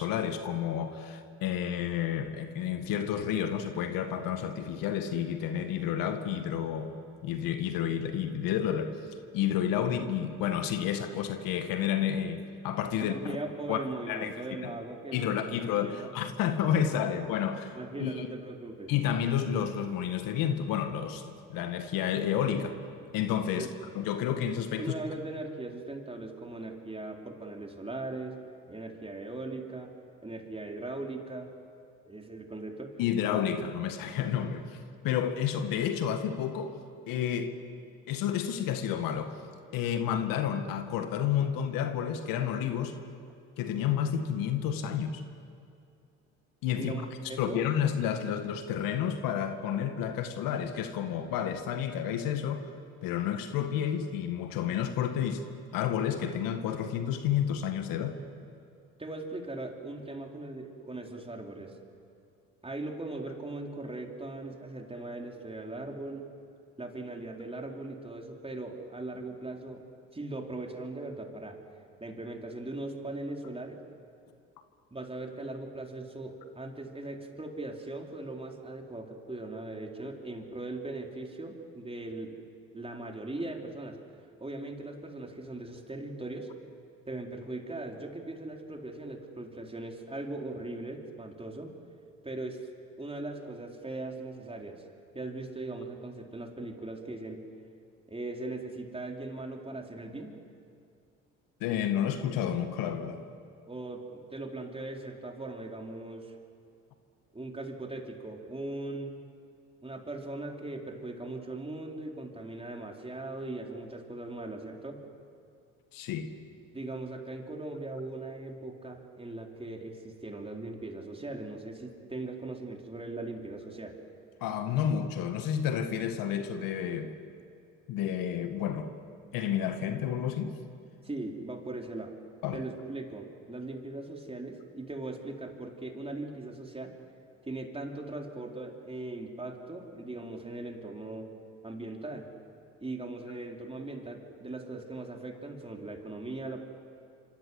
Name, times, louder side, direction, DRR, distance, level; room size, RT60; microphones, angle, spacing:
voice 1, 0.0-7.0 7.2-9.0 9.3-13.4 13.7-13.8 14.1-14.7 15.1-18.3 18.9-22.8 23.1-24.9 33.0-36.8 37.1-37.6 38.1-39.4 39.7-43.0 43.6-45.2 46.6-46.9 47.4-52.7 53.0-55.4 55.7-58.2 101.6-103.2 115.9-116.3 124.4-127.1 127.9-128.9 129.3-130.6 132.4-132.6, left 9 dB, 70° left, 8 dB, 1.9 m, -30 dB
voice 2, 13.0-16.1 17.1-18.9 23.6-23.7 24.8-28.4 28.7-29.9 30.2-31.5 32.1-33.0 46.8-47.6 59.0-61.7 62.6-66.3 66.8-69.8 70.1-71.6 72.0-73.8 74.9-82.3 82.7-84.0 84.4-86.5 87.1-91.7 92.2-92.6 93.0-94.8 95.1-97.4 98.1-100.3 103.7-106.3 107.3-109.2 109.8-115.0 116.7-124.0 131.0-132.2 132.5-136.9 137.5-141.3 141.6-142.3 142.8-146.7, right 2 dB, 15° right, 1 dB, 4.6 m, -39 dB
26.5 x 26.5 x 8.2 m, 2.4 s
hypercardioid pair, 60°, 35 cm